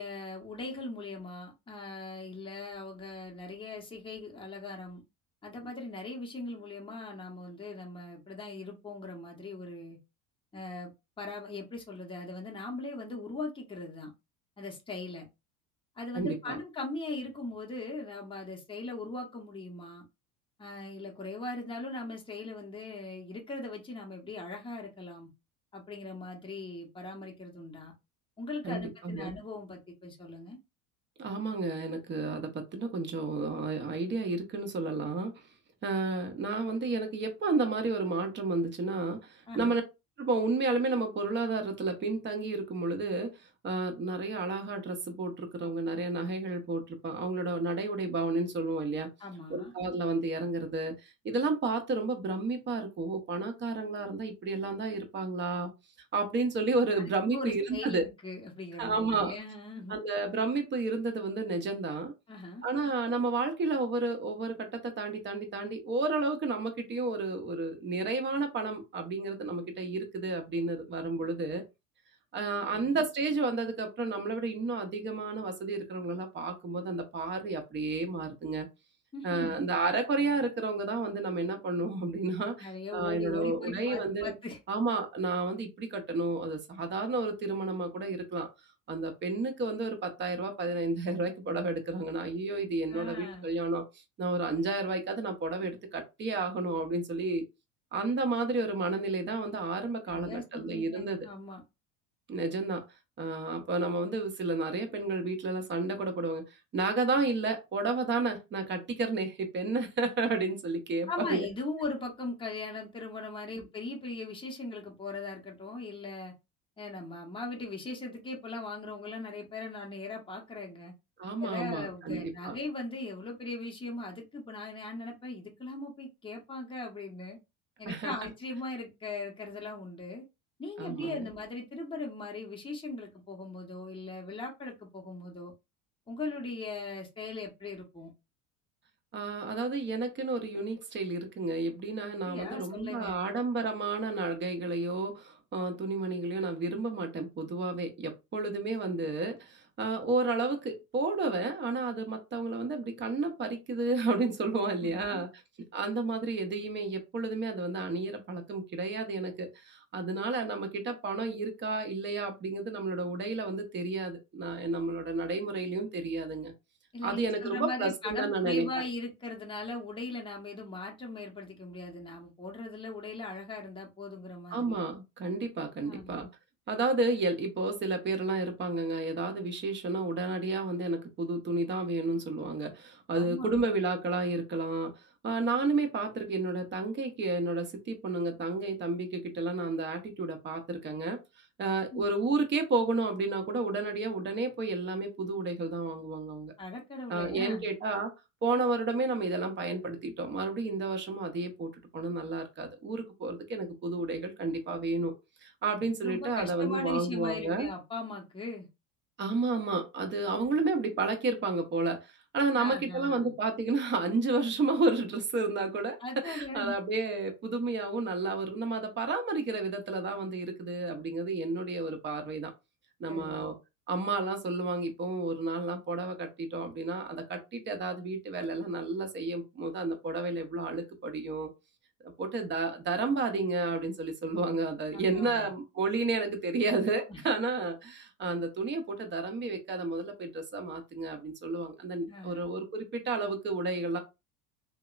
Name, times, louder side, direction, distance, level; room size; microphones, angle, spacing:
voice 1, 0.0-5.0 5.4-10.0 10.5-14.1 14.6-15.3 16.0-20.0 20.6-25.3 25.7-27.9 28.4-30.6 39.5-39.7 49.2-49.7 57.3-59.9 62.3-62.6 72.7-73.0 79.1-79.6 82.6-84.6 92.9-93.5 100.1-101.6 111.1-116.3 116.8-120.9 121.4-127.4 127.8-130.2 130.6-135.5 136.1-138.1 142.2-143.1 154.8-155.2 166.9-174.8 175.8-176.3 183.1-183.7 191.9-192.1 196.6-197.6 205.8-208.7 210.3-210.6 212.5-213.3 216.0-216.8 223.1-223.5 234.9-235.5 237.1-237.2 242.1-242.5, left 2 dB, 10° left, 0.8 m, -40 dB
voice 2, 16.1-16.6 28.6-29.4 31.2-35.3 35.8-39.8 40.2-43.3 43.6-49.1 49.5-55.7 56.1-58.0 58.8-59.3 59.9-62.1 62.6-71.6 72.3-78.7 79.2-82.5 82.9-84.3 84.7-88.5 88.9-93.8 94.2-97.4 97.9-101.2 102.3-102.8 103.2-106.4 106.7-111.5 121.2-122.5 127.9-128.1 130.8-131.3 139.1-155.3 155.7-166.5 167.0-168.7 174.5-176.3 176.7-184.9 185.2-191.2 191.6-196.5 197.1-198.1 198.4-205.1 205.4-207.7 209.2-216.0 216.2-222.5 223.0-223.5 223.9-231.5 232.0-244.0, right 3 dB, 25° right, 0.7 m, -31 dB
2.8 x 2.0 x 2.3 m
hypercardioid pair, 75°, 45 cm